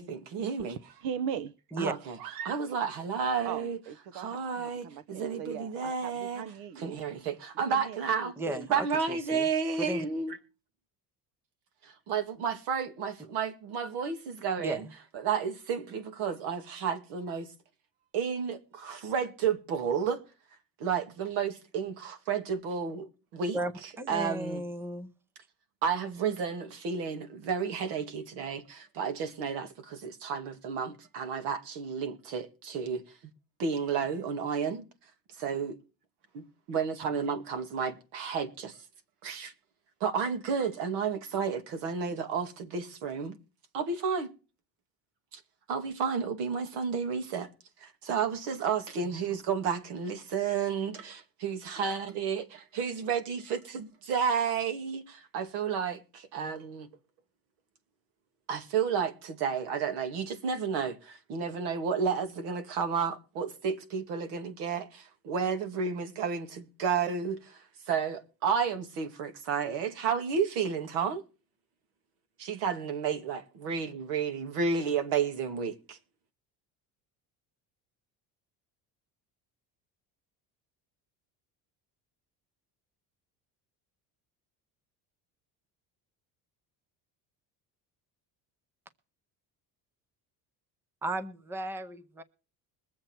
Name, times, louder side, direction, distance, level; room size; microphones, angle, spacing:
voice 1, 0.0-0.8 1.8-2.2 2.5-3.8 4.1-6.4 6.8-8.4 8.7-10.4 11.8-14.8 15.1-17.5 18.1-20.2 20.8-23.6 24.1-24.6 25.8-33.0 33.6-34.9 35.4-35.8 36.3-38.8 39.2-39.5 40.0-43.4 43.7-44.3 45.3-45.4 45.7-47.5 47.8-56.9 58.5-71.2 72.4-76.0, right 6 dB, 90° right, 2.3 m, -32 dB
voice 2, 0.7-1.5 2.2-2.6 3.4-7.2 7.6-8.7, right 8 dB, 65° right, 0.8 m, -40 dB
voice 3, 8.4-9.5 9.8-10.1 14.6-14.9 23.5-23.7 24.0-25.1 91.0-92.2, right 1 dB, 5° right, 0.6 m, -35 dB
22.0 x 7.7 x 4.5 m
cardioid pair, 170°, 39 cm